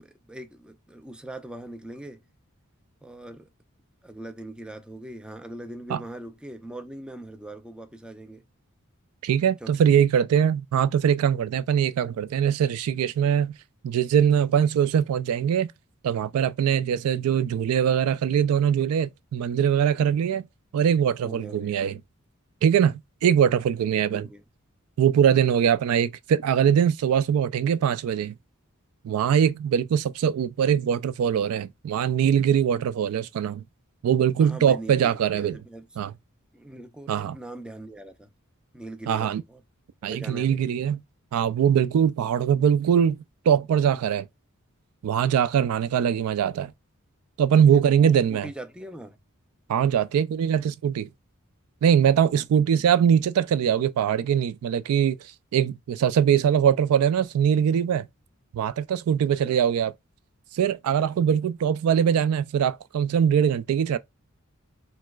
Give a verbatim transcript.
एक उस रात वहाँ निकलेंगे और अगला दिन की रात हो गई। हाँ, अगला दिन भी हाँ वहाँ रुक के मॉर्निंग में हम हरिद्वार को वापस आ जाएंगे। ठीक है, तो चौथे फिर दिन। यही करते हैं। हाँ तो फिर एक काम करते हैं, अपन ये काम करते हैं, जैसे ऋषिकेश में जिस दिन अपन सुबह सुबह पहुंच जाएंगे, तो वहां पर अपने जैसे जो झूले वगैरह कर लिए, दोनों झूले, मंदिर वगैरह कर लिए, और एक हो वाटरफॉल गया, हो घूमी गया। आए। ठीक है ना, एक वाटरफॉल घूमी आए हो अपन। गया। वो पूरा दिन हो गया अपना एक। फिर अगले दिन सुबह सुबह उठेंगे पाँच बजे। वहाँ एक बिल्कुल सबसे ऊपर एक वाटरफॉल हो रहा है, वहाँ नीलगिरी वाटरफॉल है उसका नाम। वो बिल्कुल हाँ, मैं टॉप पे नीलगिरी जाकर है मैं, बिल्कुल। मैं हाँ मेरे को हाँ हाँ नाम ध्यान नहीं आ रहा था। नीलगिरी हाँ हाँ वाटरफॉल। हाँ, हाँ, एक जाना है मुझे। नीलगिरी है। हाँ वो बिल्कुल पहाड़ पे बिल्कुल टॉप पर जाकर है। वहां जाकर नहाने का अलग ही मजा आता है। तो अपन वो देखो, करेंगे दिन में। स्कूटी जाती है वहाँ। हाँ जाती है, क्यों नहीं जाती स्कूटी। नहीं मैं बताऊँ, स्कूटी से आप नीचे तक चले जाओगे पहाड़ के नीचे, मतलब कि एक सबसे बेस वाला वाटरफॉल है ना नीलगिरी पे, वहां तक तो स्कूटी पे चले अच्छा। जाओगे आप। फिर अगर आपको बिल्कुल टॉप वाले पे जाना है, फिर आपको कम से कम डेढ़ घंटे की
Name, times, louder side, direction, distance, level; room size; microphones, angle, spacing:
voice 1, 0.0-2.2 3.0-3.5 4.0-8.4 9.6-10.0 21.2-22.0 23.9-24.4 34.4-35.9 36.5-38.3 38.7-39.6 40.0-40.6 47.7-49.2 50.2-50.3 52.6-52.8 59.4-59.6, right 1 dB, 5° right, 0.3 m, -41 dB
voice 2, 9.2-13.6 13.8-15.7 16.0-20.5 20.7-22.0 22.6-24.2 25.0-28.3 29.0-33.6 34.0-35.6 36.0-36.1 37.1-37.4 39.1-39.4 40.0-41.0 41.3-44.2 45.0-46.7 47.4-48.5 49.7-51.1 51.8-55.2 55.5-58.1 58.5-59.9 60.5-64.0, right 8 dB, 85° right, 0.3 m, -22 dB
4.5 x 2.0 x 2.3 m
head